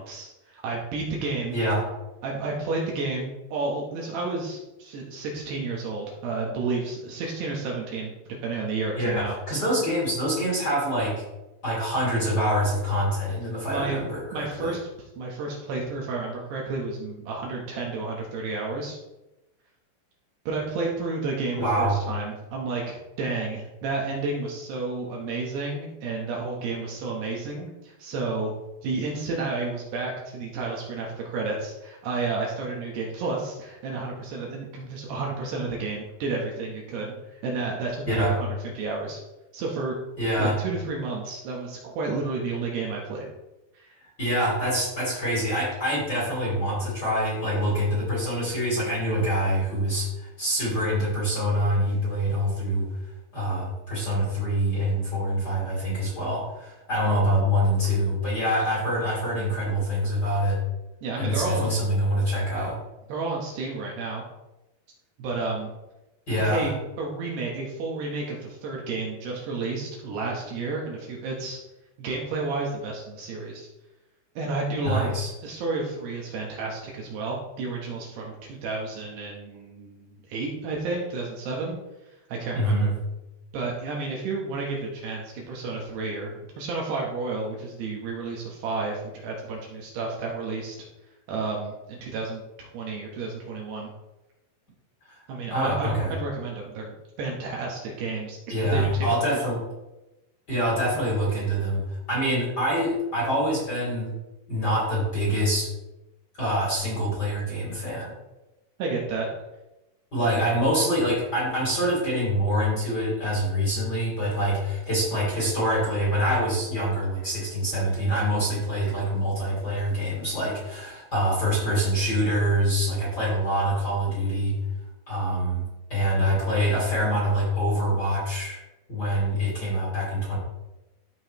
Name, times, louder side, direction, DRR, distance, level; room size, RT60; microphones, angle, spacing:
voice 1, 0.0-1.6 2.2-8.1 8.4-9.4 13.7-14.0 14.3-19.0 20.5-28.5 28.8-38.5 38.7-39.2 39.5-40.0 40.4-43.3 43.7-43.9 61.0-61.7 63.1-64.2 65.2-65.7 66.3-71.6 72.0-73.7 74.4-75.1 75.4-81.8 82.3-82.9 83.5-90.8 91.3-93.9 95.3-96.9 97.2-99.4 108.8-109.3 110.4-110.5, right 3 dB, 70° right, -2 dB, 3.0 m, -31 dB
voice 2, 1.5-1.8 8.9-11.1 11.6-14.7 21.6-22.0 38.1-38.3 40.2-40.6 44.2-52.9 53.3-60.6 61.2-62.8 66.3-66.7 74.8-75.3 82.5-82.9 95.0-95.2 95.5-96.1 98.5-99.6 100.5-104.1 104.5-105.7 106.4-108.1 110.1-124.6 125.1-125.6 125.9-128.6 128.9-130.4, equal, 25° left, -6 dB, 3.1 m, -25 dB
14.0 x 5.5 x 3.1 m, 0.98 s
omnidirectional pair, 5.5 m